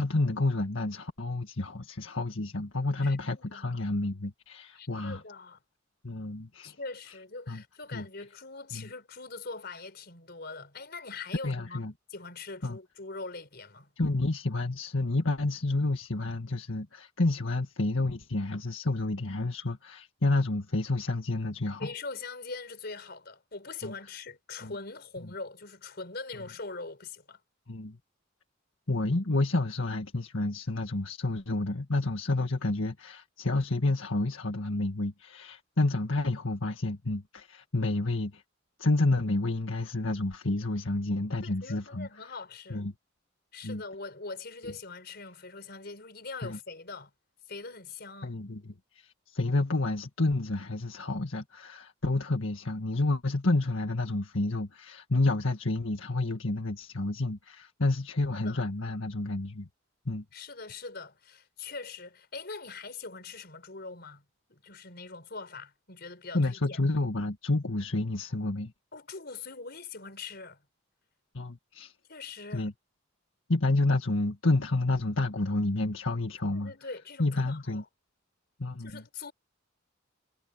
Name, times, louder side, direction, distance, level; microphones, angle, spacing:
voice 1, 0.0-5.2 6.0-6.8 7.5-7.6 7.9-8.1 8.7-8.9 11.4-11.9 12.6-12.8 14.0-21.9 23.8-23.9 24.6-24.7 27.7-28.0 28.9-38.4 38.8-42.1 42.7-42.9 43.6-43.8 44.6-44.7 46.4-46.6 48.2-59.7 60.1-60.2 66.3-68.7 71.3-71.9 72.5-72.7 73.5-76.7 77.2-77.8 78.6-79.0, left 2 dB, 75° left, 1.8 m, -29 dB
voice 2, 3.0-3.8 4.7-5.6 6.6-11.8 12.1-13.9 21.8-27.4 41.4-42.8 43.5-47.1 47.5-48.4 58.3-58.6 60.3-64.2 64.5-66.8 68.9-70.6 72.1-72.7 76.5-77.8 78.8-79.3, left 3 dB, 55° left, 4.8 m, -42 dB
head